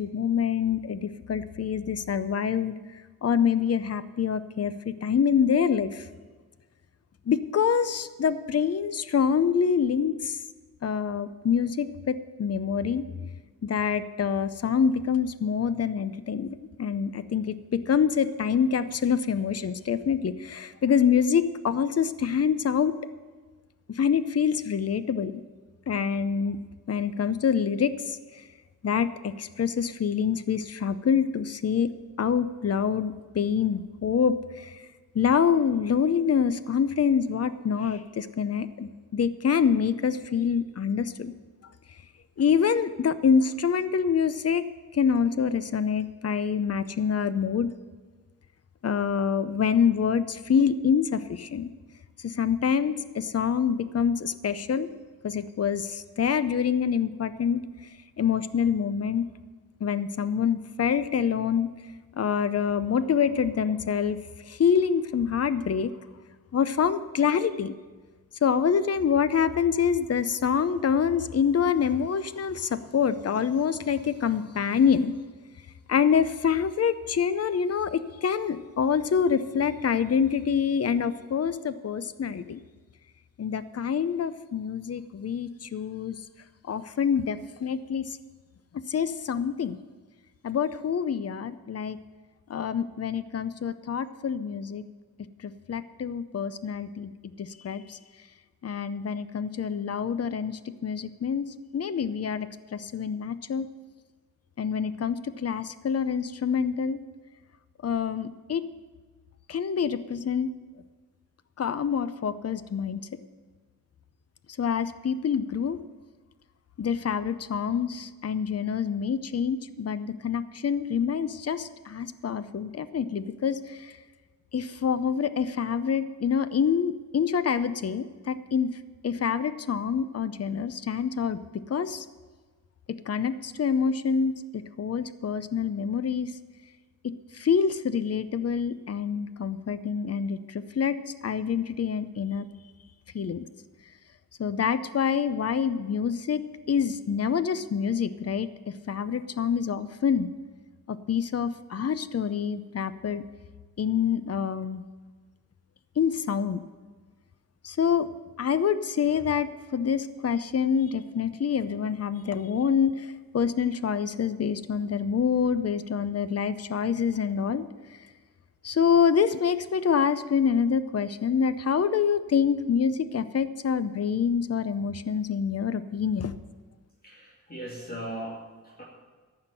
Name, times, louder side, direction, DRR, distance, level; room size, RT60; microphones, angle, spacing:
voice 1, 0.0-2.8 3.2-6.0 7.3-10.4 10.8-13.0 13.6-16.5 16.8-22.9 23.9-25.4 25.9-26.6 26.9-28.2 28.8-31.9 32.2-34.8 35.1-41.3 42.4-44.6 44.9-47.7 48.8-51.7 52.2-54.9 55.2-57.6 58.2-59.3 59.8-61.7 62.2-64.2 64.5-65.9 66.5-67.7 68.4-75.1 75.9-82.6 83.4-86.2 86.7-88.2 88.9-89.8 90.4-92.0 92.5-94.8 95.4-97.1 97.4-98.0 98.6-103.7 104.6-107.0 107.8-108.7 109.5-110.5 111.6-113.0 114.6-115.8 116.8-123.9 124.5-128.7 129.0-131.4 131.7-132.0 133.1-136.3 137.0-142.5 143.1-143.4 144.4-146.4 146.7-148.5 148.9-150.3 150.9-153.2 153.8-154.8 156.0-156.6 157.6-158.1 158.4-163.1 163.3-167.7 168.6-176.3, left 7 dB, 50° left, 13 dB, 0.6 m, -26 dB
voice 2, 177.0-178.8, right 1 dB, 30° left, -4 dB, 2.6 m, -38 dB
14.5 x 5.8 x 9.0 m, 1.4 s
wide cardioid pair, 120°, 33 cm